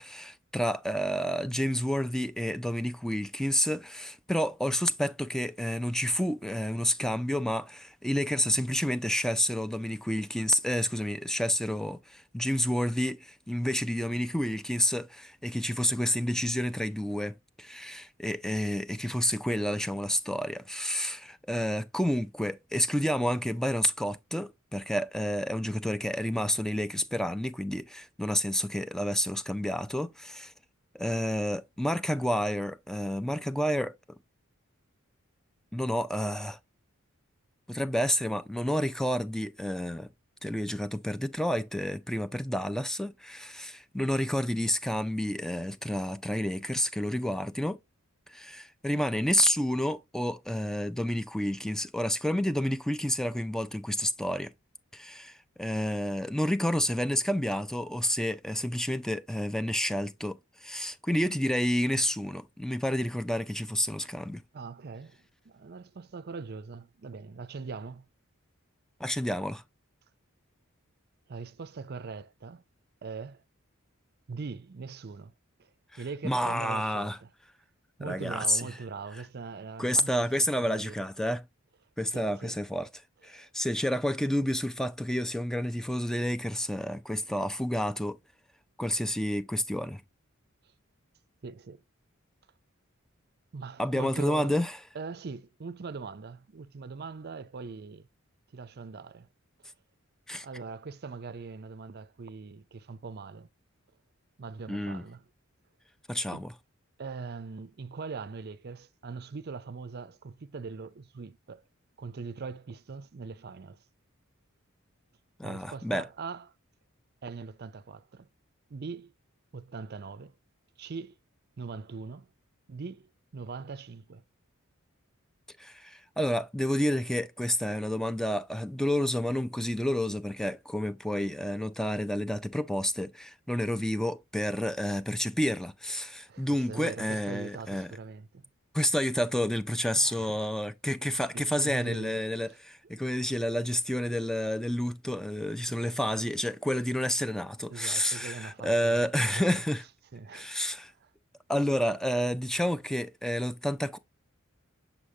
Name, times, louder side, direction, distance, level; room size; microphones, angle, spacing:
voice 1, 0.0-30.5 30.9-33.9 35.7-36.6 37.7-40.1 40.4-47.8 48.3-54.5 54.9-64.4 69.0-69.6 75.9-77.2 78.0-78.7 79.8-81.4 82.0-82.9 83.2-88.2 88.8-90.0 93.8-94.8 100.3-100.5 104.7-105.0 106.1-106.5 115.4-116.1 125.6-137.9 138.7-149.8 150.3-150.9 151.5-154.0, equal, 5° left, 0.4 m, -29 dB
voice 2, 64.5-68.1 71.3-72.6 73.0-73.4 74.3-75.3 75.6-75.7 76.0-77.3 78.0-81.0 82.1-82.6 83.3-83.5 91.4-91.8 93.5-94.6 94.9-98.1 98.5-99.3 100.4-103.5 104.4-105.2 106.3-106.5 107.0-111.6 112.0-113.8 115.4-116.5 117.2-118.3 118.7-119.1 119.5-120.4 120.8-121.2 121.6-122.3 122.7-124.2 136.3-138.5 140.0-140.5 141.3-142.6 145.7-146.0 147.7-149.6 150.1-150.5 151.0-151.1, right 4 dB, 50° right, 0.5 m, -41 dB
7.2 x 5.0 x 2.7 m
head